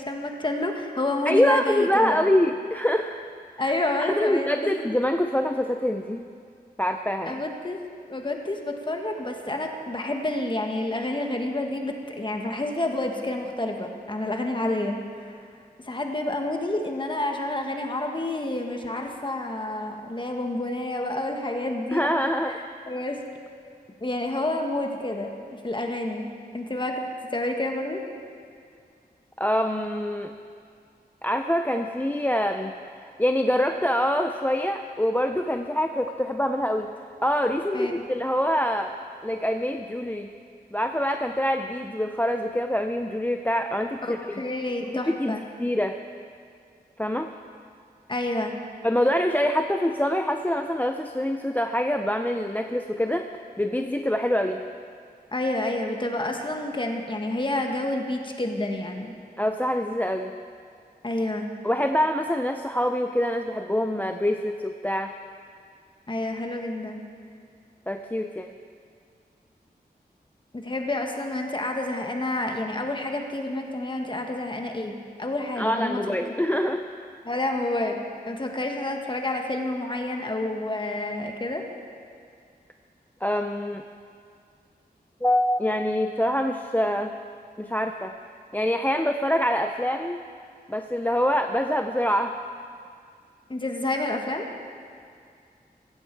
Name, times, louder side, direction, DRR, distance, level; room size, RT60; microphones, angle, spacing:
voice 1, 0.0-2.2 3.6-4.7 7.2-7.8 8.1-15.0 15.2-15.4 15.8-22.0 22.5-22.6 22.9-23.2 24.0-25.3 25.6-26.3 26.5-27.0 27.3-28.0 37.7-37.9 44.0-45.4 48.1-48.5 55.3-59.1 61.0-61.5 66.1-67.0 70.5-76.0 77.2-78.0 78.3-81.6 93.5-94.5, left 2 dB, 30° left, 2 dB, 1.6 m, -29 dB
voice 2, 1.3-3.3 3.6-3.7 4.0-6.3 6.8-7.4 21.9-22.6 29.4-30.3 31.2-36.9 37.2-38.9 39.2-40.3 40.7-44.4 44.8-45.9 47.0-47.3 48.8-53.3 53.6-54.6 59.4-60.3 61.6-65.1 67.9-68.5 75.6-76.8 83.2-83.8 85.2-87.1 87.6-88.1 88.5-90.2 90.7-92.4, left 1 dB, 10° left, 5 dB, 0.5 m, -25 dB
15.5 x 15.0 x 4.7 m, 2.3 s
wide cardioid pair, 110°, 17 cm